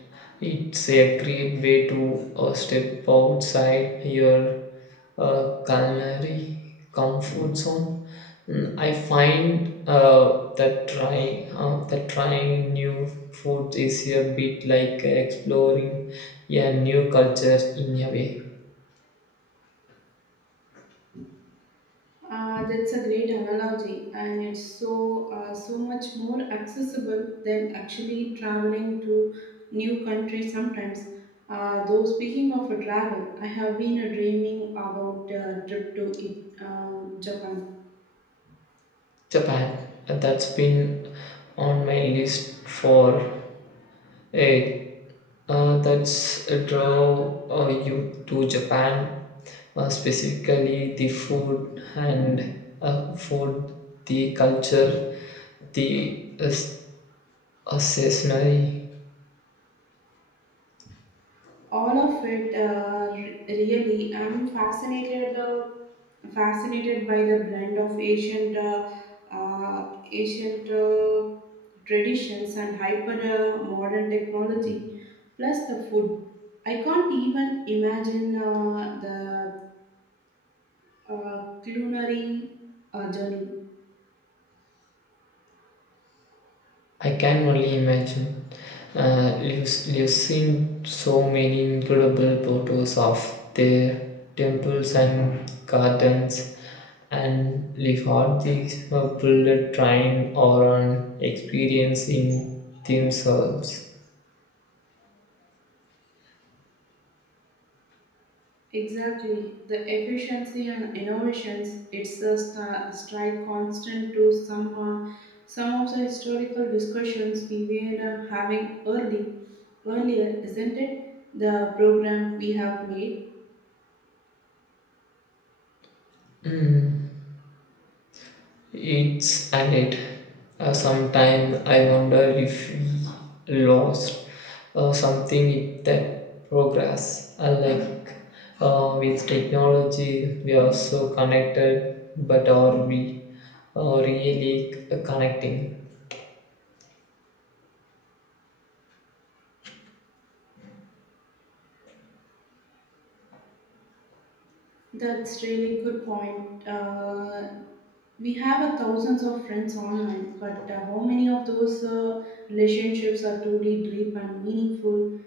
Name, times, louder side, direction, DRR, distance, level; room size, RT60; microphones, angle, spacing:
voice 1, 0.1-4.6 5.2-6.5 6.9-18.3 39.3-43.5 44.3-44.7 45.5-49.1 49.5-52.5 52.8-53.6 54.1-55.5 55.7-56.1 56.4-56.6 57.7-58.8 87.0-94.1 94.4-102.5 102.8-103.8 126.4-127.1 128.2-128.3 128.7-130.1 130.6-136.1 136.5-141.8 142.1-143.1 143.8-145.7 150.6-150.7, left 2 dB, 60° left, 4 dB, 0.4 m, -22 dB
voice 2, 22.2-29.5 29.7-31.0 31.5-36.3 36.6-37.6 61.7-65.7 66.3-69.8 70.1-71.3 71.9-74.8 75.4-76.1 76.6-79.5 81.1-82.4 82.9-83.5 108.7-115.3 115.6-119.2 119.8-120.9 121.3-123.1 154.9-156.4 156.6-157.5 158.2-165.1, right 1 dB, 50° right, -2 dB, 0.6 m, -26 dB
3.0 x 2.7 x 2.5 m, 0.96 s
head